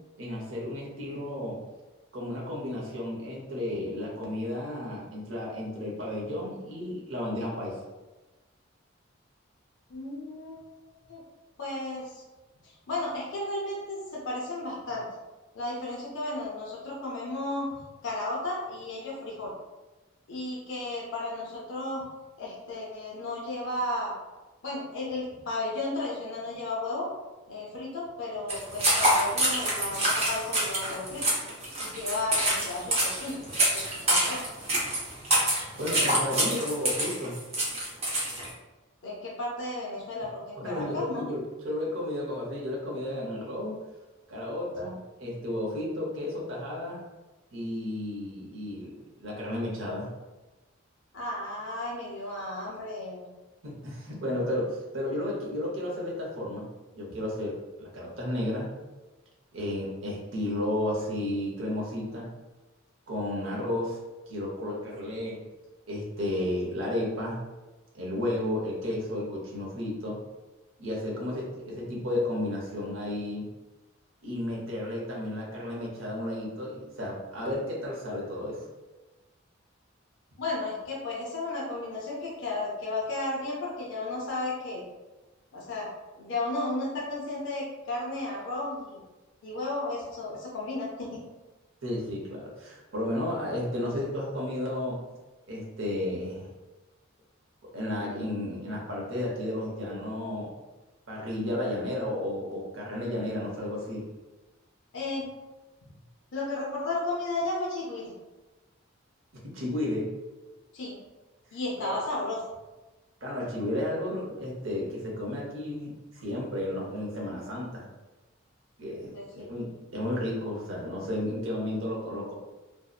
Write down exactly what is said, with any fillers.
en hacer un estilo como una combinación entre la comida, entre, la- entre el pabellón y la bandeja paisa. Mm, pues, bueno, es que realmente se parecen bastante. La diferencia es que, bueno, nosotros comemos caraota y ellos frijol. Y que para nosotros este, no lleva, bueno, el, el pabellón tradicional no lleva huevo eh, frito, pero pues para ellos la bandeja paisa lleva huevo frito y lleva un pedazo de tocino. Bueno, en Caracas yo lo frito. ¿En qué parte de Venezuela? Porque en Bueno, yo, Caracas, como- ¿no? yo, yo lo he comido como así, yo lo he comido en arroz, caraota, este, huevo frito, queso, tajada y, y la carne mechada. Ay, me dio hambre. Bueno, pero, pero yo lo, que qui- yo lo quiero hacer de esta forma. Yo quiero hacer las carotas negras en estilo así cremosita con arroz. Quiero colocarle este, la arepa, el huevo, el queso, el cochino frito y hacer como ese, ese tipo de combinación ahí y meterle también la carne mechada a un ladito. Y, o sea, a ver qué tal sale todo eso. Bueno, es que pues esa es una combinación que, queda- que va a quedar bien porque ya uno sabe que, o sea, ya uno, uno está consciente de que carne, arroz y, y huevo, eso, eso combina. Sí, sí, claro. Por lo menos, ah, este, no sé si tú has comido este, en la, en, en las partes de aquí de los llanos, parrilla a la llanera o, o carne llanera, no sé, algo así. Eh, lo que recuerdo haber comido allá fue chigüire, Chigüire. sí, y estaba sabroso. Claro, el chigüire es algo este, que se come aquí siempre en, los- en Semana Santa, que Sí, es sí. muy, es muy rico, o sea, no sé en qué momento lo coloco.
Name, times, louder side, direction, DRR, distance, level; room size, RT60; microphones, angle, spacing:
voice 1, 0.2-1.6 2.1-7.8 35.8-37.4 40.6-43.8 44.3-47.0 47.5-50.1 53.6-56.7 56.9-58.7 59.5-62.3 63.1-64.0 64.3-65.4 65.9-67.4 67.9-70.2 70.8-73.5 74.2-78.7 91.8-95.0 95.5-96.5 97.7-100.6 101.1-104.1 109.4-110.1 111.8-112.0 113.2-117.9 118.8-119.7 119.9-122.3, left 1 dB, 75° right, -3 dB, 0.7 m, -33 dB
voice 2, 9.9-10.7 11.1-11.2 11.6-12.2 12.6-15.0 15.5-17.7 18.0-19.5 20.3-22.0 22.4-24.1 24.6-27.1 27.5-31.2 31.8-33.4 33.7-34.4 36.3-36.4 39.0-41.3 51.1-53.3 80.4-84.8 85.5-85.9 86.1-89.0 89.4-91.2 104.9-105.3 106.3-108.1 110.7-111.0 111.5-112.4 119.1-119.4, left 2 dB, 65° left, -4 dB, 0.5 m, -34 dB
sound 1, 28.5-38.5, right 1 dB, 30° right, 0.6 m, -26 dB
2.6 x 2.1 x 2.3 m, 1.1 s
head